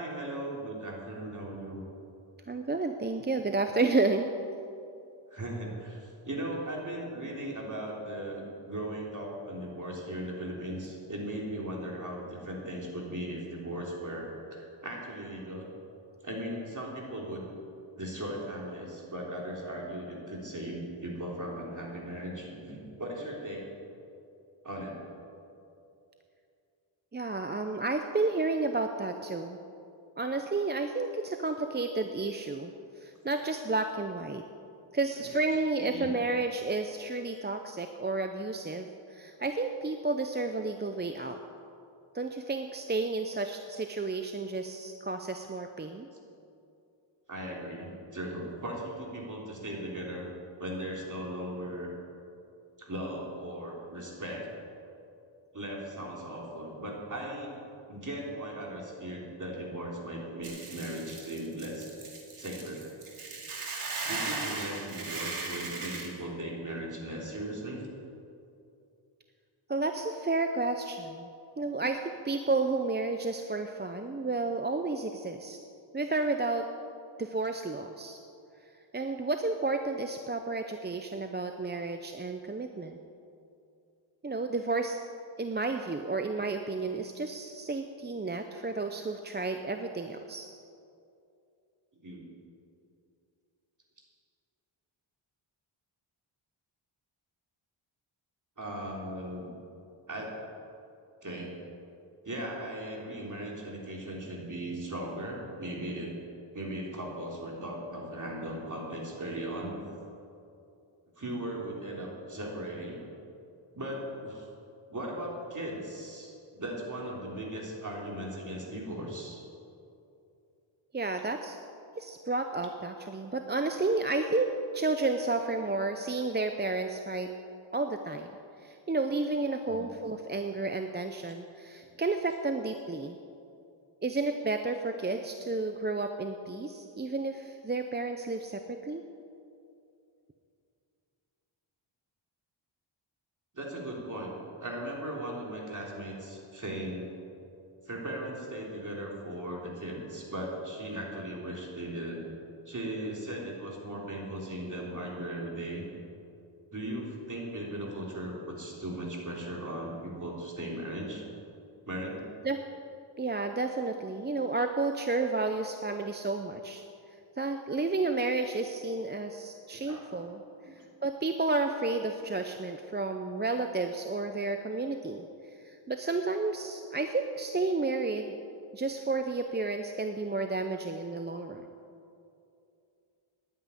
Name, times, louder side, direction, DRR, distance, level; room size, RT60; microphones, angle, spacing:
voice 1, 0.0-1.8 5.3-15.7 16.2-17.5 18.0-23.7 24.6-25.0 35.1-35.2 35.8-36.1 47.3-50.3 50.6-51.9 52.8-54.5 55.5-57.6 57.9-61.9 62.4-62.8 64.0-67.9 92.0-92.2 98.6-99.5 100.1-100.4 101.2-101.5 102.2-106.1 106.5-109.9 111.2-113.0 113.7-114.5 114.9-119.4 129.7-129.8 143.5-144.3 144.6-147.1 147.9-152.2 152.7-155.8 156.7-161.2 161.8-162.2 169.8-170.1 170.6-170.8, right 1 dB, 35° right, -2 dB, 3.4 m, -38 dB
voice 2, 2.5-4.3 27.1-29.6 30.2-32.7 33.0-34.4 34.9-41.4 42.1-46.1 69.7-71.3 71.6-72.0 72.2-75.6 75.9-76.7 77.2-78.2 78.9-83.0 84.2-85.0 85.4-90.5 120.9-121.6 122.0-127.3 127.7-128.3 128.6-133.2 134.0-139.0 162.4-162.6 163.2-166.8 167.4-170.4 171.0-178.4 178.7-181.7, right 3 dB, 20° right, 6 dB, 0.6 m, -31 dB
Hiss / Boiling, 60.4-66.1, right 3 dB, 90° right, 2.4 m, -38 dB
10.5 x 9.6 x 9.6 m, 2.6 s
wide cardioid pair, 80°, 50 cm